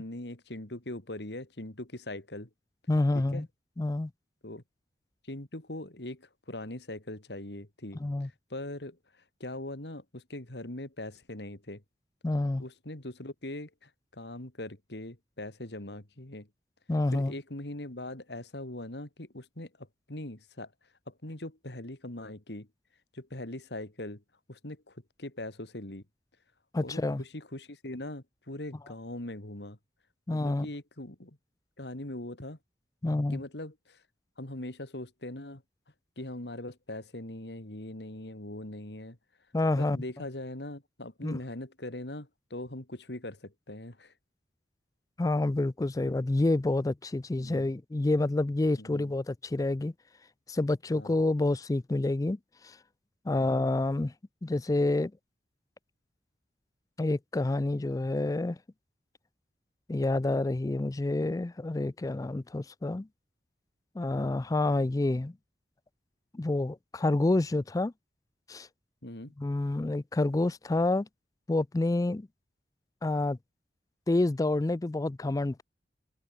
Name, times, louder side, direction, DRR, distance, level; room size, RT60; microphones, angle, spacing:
voice 1, 0.0-2.5 3.1-3.5 4.4-4.6 5.2-11.8 12.6-16.5 17.1-20.7 21.1-22.7 23.1-24.2 24.5-26.0 26.8-29.8 30.3-31.4 31.8-32.6 33.3-34.0 34.4-35.6 36.2-39.2 39.8-44.1 46.0-46.1 47.4-47.7 48.7-49.1 50.9-51.2 53.3-53.6 69.0-69.3, left 1 dB, 70° left, 2.7 m, -41 dB
voice 2, 2.9-3.5 3.8-4.1 8.0-8.3 12.2-12.6 16.9-17.3 26.7-27.2 30.3-30.7 33.0-33.4 39.5-40.0 41.2-41.4 45.2-49.9 50.5-52.4 52.6-52.8 53.3-54.1 54.4-55.1 57.0-58.6 59.9-63.1 64.0-65.3 66.3-67.9 68.5-68.7 69.4-71.1 71.5-72.3 73.0-73.4 74.1-75.6, left 2 dB, 20° left, 0.4 m, -28 dB
open air
head